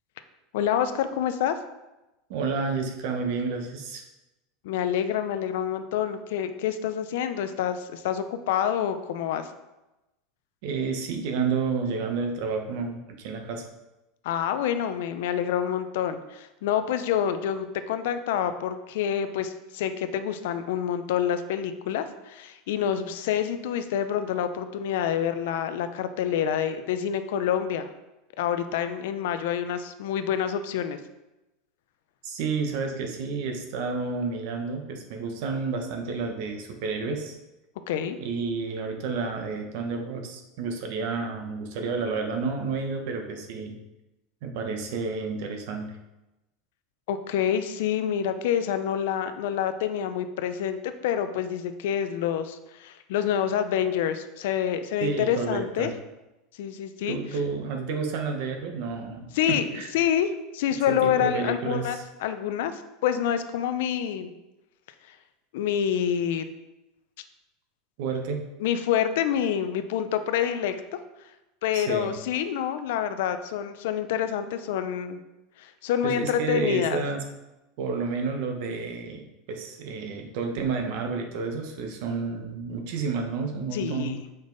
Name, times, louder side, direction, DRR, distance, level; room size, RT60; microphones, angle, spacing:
voice 1, 0.5-1.6 4.6-9.5 14.2-27.9 28.4-31.0 37.9-38.2 47.1-55.9 56.6-57.2 59.3-59.6 59.9-64.3 65.5-66.4 68.6-71.0 71.6-75.2 75.6-77.0 83.7-84.2, left 9 dB, 65° left, 10 dB, 0.6 m, -27 dB
voice 2, 2.3-4.0 10.6-13.6 32.2-37.4 38.2-43.8 44.4-45.9 55.0-55.9 57.1-59.9 60.9-62.0 68.0-68.4 71.7-72.2 76.0-77.2 77.8-84.1, right 4 dB, 50° right, 4 dB, 1.0 m, -30 dB
7.1 x 5.2 x 3.9 m, 1.0 s
supercardioid pair, 175°, 0 cm